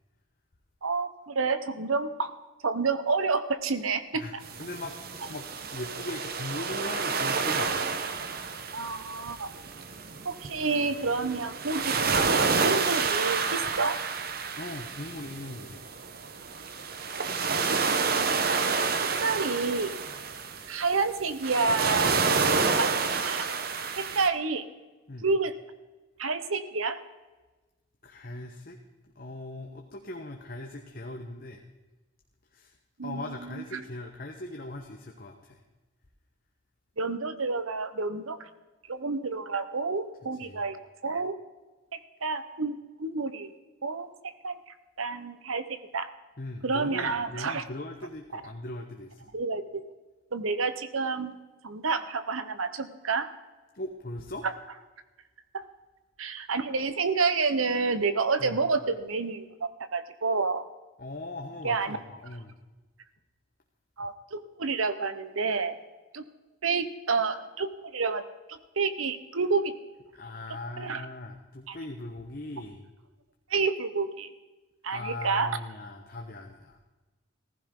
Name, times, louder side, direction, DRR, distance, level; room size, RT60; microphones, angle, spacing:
voice 1, 0.8-2.3 2.6-4.2 8.7-9.5 10.2-14.0 18.4-18.9 19.2-19.9 20.7-22.1 22.8-22.9 23.2-23.5 24.0-24.6 25.2-25.5 26.2-27.0 33.0-33.2 33.7-33.8 37.0-38.5 38.9-40.8 41.0-41.3 42.2-42.7 43.0-43.5 43.8-44.1 44.4-44.6 45.0-46.1 46.6-47.6 49.3-49.6 50.3-51.3 51.6-53.3 54.4-54.5 56.2-60.6 61.6-62.0 64.0-65.8 66.1-66.2 66.6-68.2 68.5-69.7 70.8-71.0 71.7-71.8 73.5-74.3 74.8-75.6, right 4 dB, 90° right, 11 dB, 1.1 m, -29 dB
voice 2, 4.1-7.9 14.6-15.9 25.1-25.3 28.0-28.8 29.1-31.6 32.5-32.8 33.0-35.6 40.3-40.6 46.4-49.3 53.7-54.5 58.4-58.6 61.0-62.5 64.0-64.1 70.1-72.9 74.9-76.8, left 2 dB, 45° left, 2 dB, 1.1 m, -40 dB
sound 1, 4.4-24.3, right 4 dB, 45° right, 1.0 m, -29 dB
15.0 x 15.0 x 3.9 m, 1.2 s
head